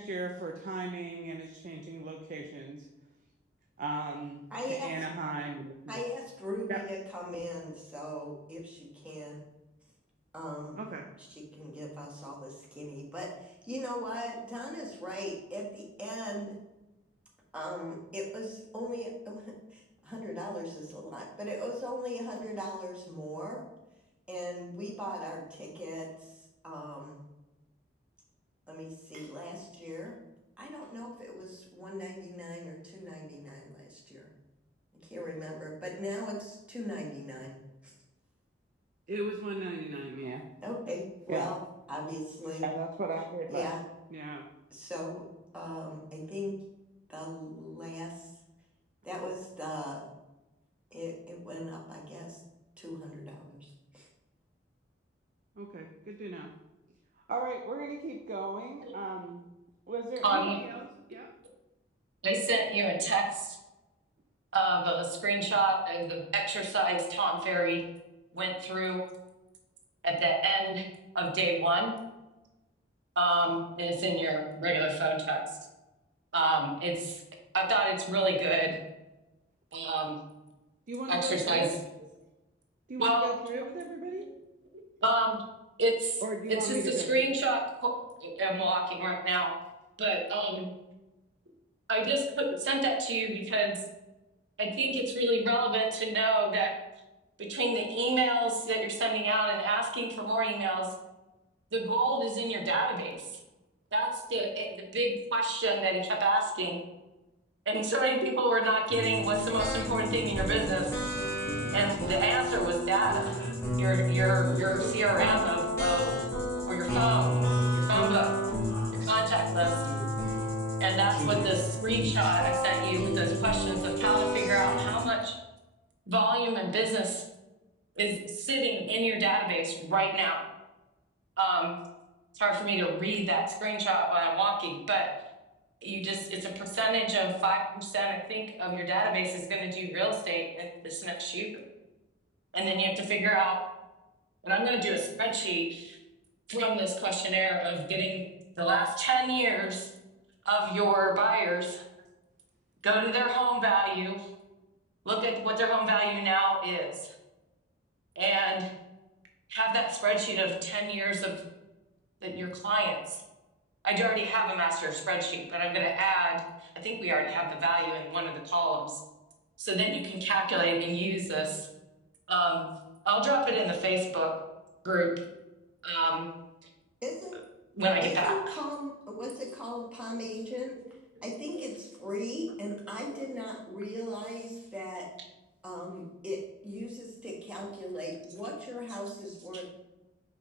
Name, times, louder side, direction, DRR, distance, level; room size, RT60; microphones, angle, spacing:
voice 1, 0.0-2.9 3.8-6.0 6.7-6.8 10.8-11.1 29.1-29.3 39.1-40.4 41.3-41.5 42.6-43.7 44.1-44.4 55.6-56.5 57.3-59.4 59.9-61.3 80.9-81.8 82.9-84.3 86.2-87.3, right 3 dB, 45° right, 4 dB, 0.5 m, -37 dB
voice 2, 4.5-4.9 5.9-9.5 10.3-10.8 11.2-16.6 17.5-23.6 24.3-27.2 28.7-30.2 30.6-34.3 34.9-37.9 40.6-41.6 41.9-42.7 43.5-43.8 44.7-45.3 45.5-46.6 47.1-48.3 49.0-50.1 50.9-52.4 52.8-54.1 177.0-177.4 178.0-180.8 181.2-185.1 185.6-189.7, left 1 dB, 5° right, -3 dB, 1.5 m, -39 dB
voice 3, 60.2-60.6 62.2-63.6 64.5-67.8 68.3-69.0 70.0-70.8 71.1-71.9 73.2-75.4 76.3-77.2 77.5-78.8 79.7-80.2 81.1-81.6 83.0-83.3 85.0-85.4 85.8-86.2 86.5-86.8 87.1-87.9 88.2-89.5 90.0-90.7 91.9-93.7 94.6-96.7 97.4-100.9 101.7-103.2 103.9-104.7 104.9-106.8 107.7-110.9 111.7-113.4 113.8-116.1 116.7-117.3 117.7-118.3 119.0-119.7 120.8-125.4 126.1-127.2 128.0-130.4 131.4-131.8 132.4-135.1 135.8-141.6 142.5-143.6 144.4-146.0 146.5-148.2 148.6-149.9 150.4-151.8 152.8-154.2 155.0-156.9 158.2-158.7 159.5-161.4 162.2-163.0 163.8-166.4 166.8-168.9 169.6-171.7 172.3-172.7 173.0-174.3 174.8-175.1 175.8-176.3 177.8-178.4 183.0-183.2, right 2 dB, 85° right, 2 dB, 1.2 m, -28 dB
sound 1, 108.9-125.0, equal, 15° left, 2.2 m, -31 dB
5.6 x 5.2 x 3.8 m, 0.99 s
head